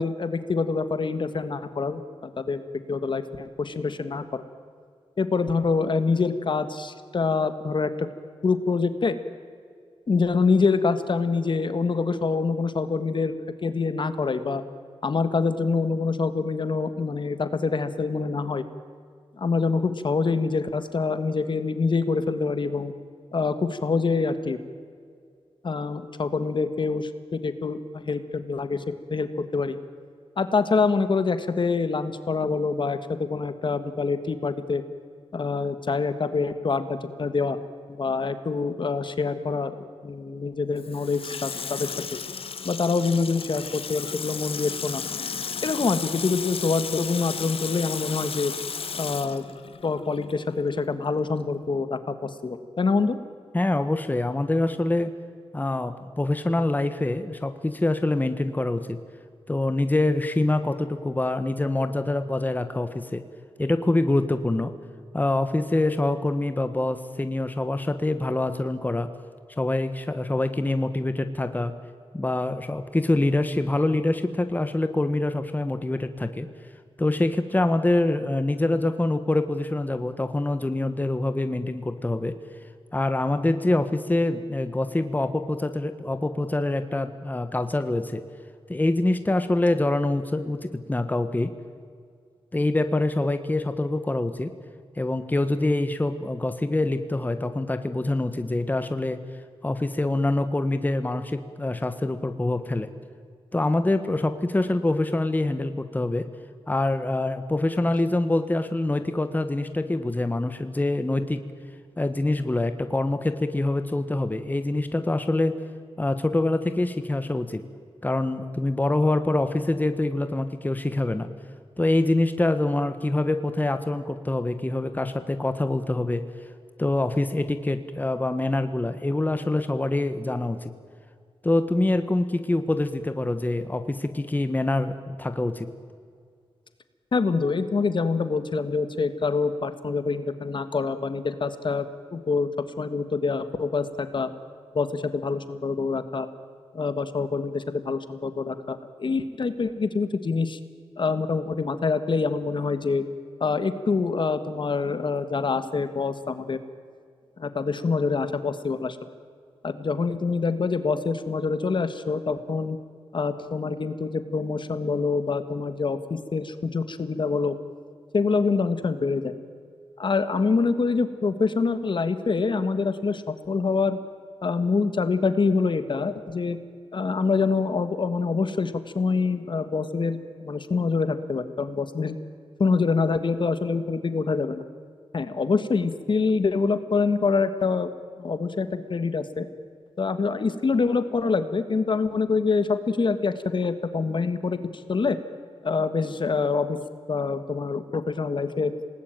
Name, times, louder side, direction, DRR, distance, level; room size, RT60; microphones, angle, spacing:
voice 1, 0.0-4.4 5.2-8.1 8.4-9.2 10.1-13.3 13.6-14.6 15.0-18.6 19.4-22.9 23.3-24.6 25.6-28.8 29.1-29.8 30.4-34.8 35.3-37.6 37.9-39.7 40.0-41.9 42.6-45.0 45.6-48.5 49.0-49.5 49.8-53.2 137.1-141.8 142.1-142.5 142.8-144.3 144.7-146.3 146.7-150.6 151.0-153.0 153.4-156.6 157.4-159.1 159.6-162.8 163.1-167.6 168.1-169.3 170.0-174.0 174.4-176.6 176.9-182.2 182.6-184.6 185.1-187.9 188.2-189.4 190.0-194.6 194.9-195.2 195.6-196.8 197.1-198.7, left 4 dB, 50° left, 11 dB, 1.6 m, -25 dB
Water tap faucet / Sink (filling or washing), 40.8-50.5 50.8-50.9, left 6 dB, 70° left, 1.4 m, -34 dB
voice 2, 53.5-55.1 55.5-59.0 59.5-63.2 63.6-64.7 65.1-69.1 69.6-71.7 72.1-76.5 77.0-82.4 82.9-88.2 88.7-91.5 92.5-94.5 95.0-99.2 99.6-102.9 103.5-106.3 106.7-111.4 112.0-115.5 116.0-117.6 118.0-121.3 121.8-126.2 126.8-130.7 131.4-135.7, left 2 dB, 15° left, 9 dB, 1.3 m, -25 dB
27.0 x 19.5 x 9.1 m, 2.2 s
wide cardioid pair, 115°, 10 cm